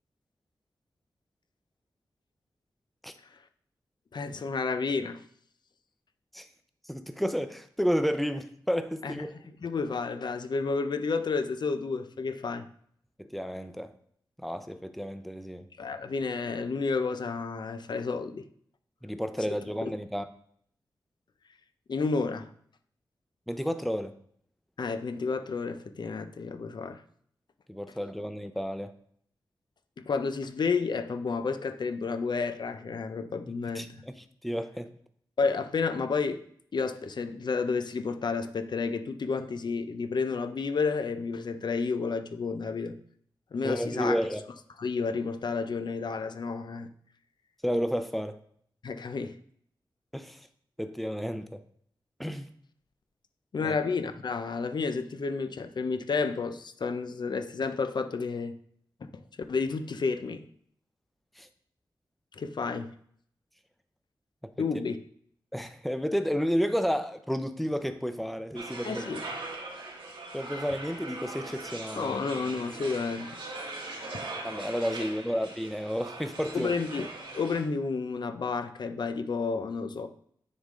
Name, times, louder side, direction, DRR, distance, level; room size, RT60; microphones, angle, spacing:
voice 1, 4.1-5.2 9.0-9.3 9.6-12.7 15.8-18.4 21.9-22.5 24.8-27.0 30.0-34.0 35.4-36.4 36.7-42.9 43.5-44.2 44.8-46.9 48.8-49.4 53.5-58.6 59.0-59.1 59.5-60.5 62.3-62.9 64.6-65.0 68.8-69.2 72.0-73.3 76.5-77.1 77.3-80.1, left 4 dB, 60° left, 9 dB, 0.6 m, -31 dB
voice 2, 6.9-9.3 13.2-13.9 14.4-15.7 19.0-20.3 23.5-24.1 27.7-28.9 33.5-34.9 43.6-44.4 47.6-48.4 50.1-50.4 50.8-51.6 52.2-52.5 53.6-53.8 61.4-61.5 64.6-64.7 65.5-69.0 70.3-72.2 74.4-76.7, equal, ahead, 9 dB, 0.6 m, -31 dB
sound 1, 68.5-77.6, right 2 dB, 80° right, 1.4 m, -40 dB
9.5 x 3.7 x 3.7 m, 0.63 s
cardioid pair, 65°, 8 cm